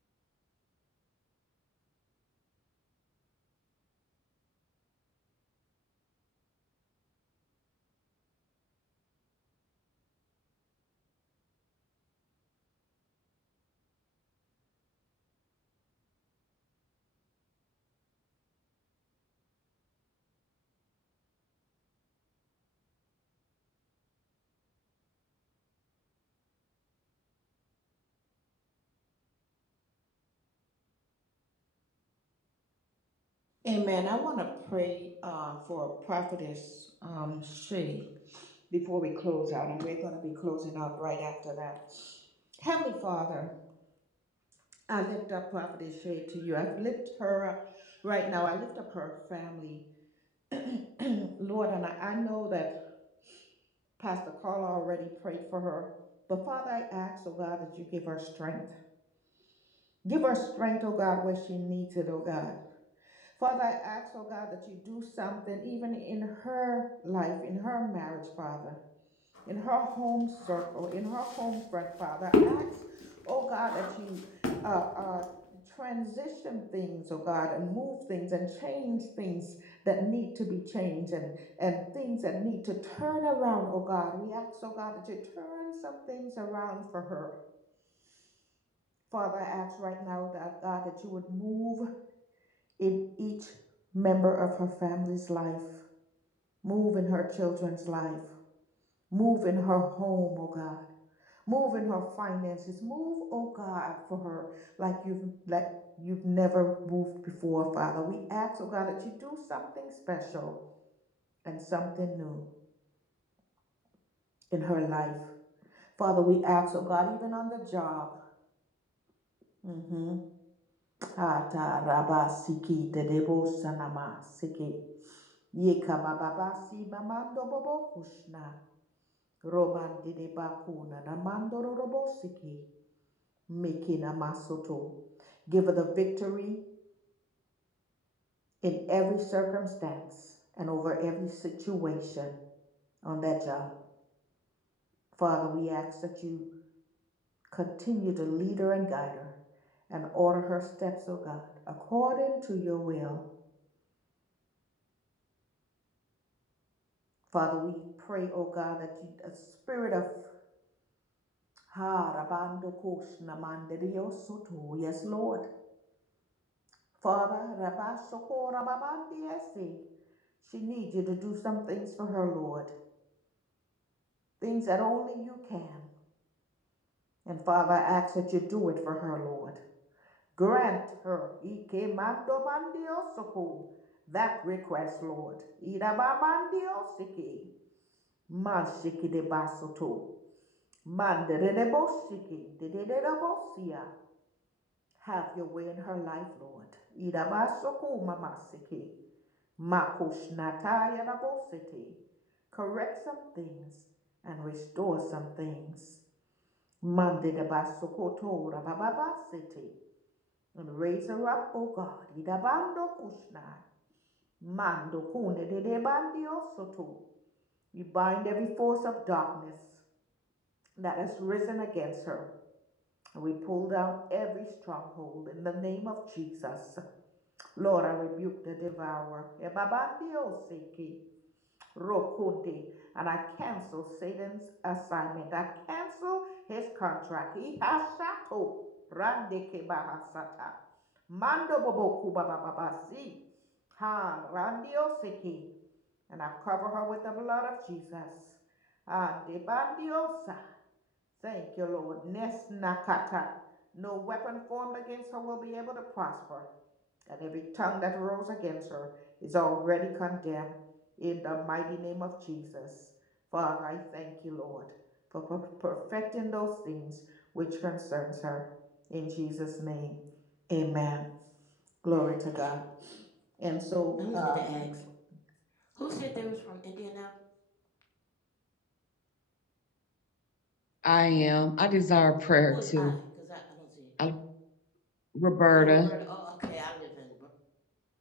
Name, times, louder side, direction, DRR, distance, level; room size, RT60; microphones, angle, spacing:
voice 1, 33.6-42.3 42.6-43.5 44.9-49.8 50.5-52.7 53.3-53.5 54.0-55.9 56.3-58.8 60.0-62.5 63.0-68.8 69.5-72.7 72.9-74.2 74.6-75.2 75.7-87.3 89.1-91.9 92.8-93.5 93.9-95.6 96.6-98.2 99.1-100.8 101.2-105.6 106.0-110.6 111.4-112.4 114.5-115.3 115.7-118.1 119.6-120.2 121.1-124.8 125.0-128.5 129.4-132.2 132.4-132.6 133.5-134.9 135.2-136.6 138.6-142.3 143.0-143.7 145.2-146.4 147.5-149.3 149.9-153.2 157.3-159.3 159.7-160.0 161.7-165.4 167.0-169.8 170.5-172.6 174.4-175.9 177.3-179.5 180.0-180.1 180.4-180.8 181.0-183.6 184.1-185.4 185.6-187.4 188.3-190.0 190.9-193.9 195.0-196.6 196.9-198.4 198.7-198.9 199.6-201.9 202.5-203.7 204.2-205.9 206.8-209.7 210.5-213.6 214.4-217.0 217.7-219.5 220.8-222.2 223.1-226.6 227.6-230.9 231.8-236.2 236.5-238.5 238.9-240.5 241.1-243.1 243.8-245.4 246.1-248.1 248.9-250.6 251.2-253.3 253.7-256.4 257.1-258.9 259.2-260.5 261.0-262.7 263.3-264.6 265.1-267.0 267.3-268.4 268.9-270.0 270.5-271.1 271.8-273.0 273.4-274.4, equal, 15° right, 3 dB, 1.0 m, -33 dB
sound 1, 69.3-75.5, left 2 dB, 70° left, 1.9 m, -33 dB
voice 2, 274.0-274.7 275.8-277.3 282.5-283.9 285.5-287.3, equal, 15° left, 1 dB, 1.9 m, -40 dB
voice 3, 280.8-282.9 284.0-284.2 285.1-285.9, left 3 dB, 40° left, 13 dB, 0.6 m, -23 dB
15.5 x 5.6 x 4.8 m, 0.86 s
head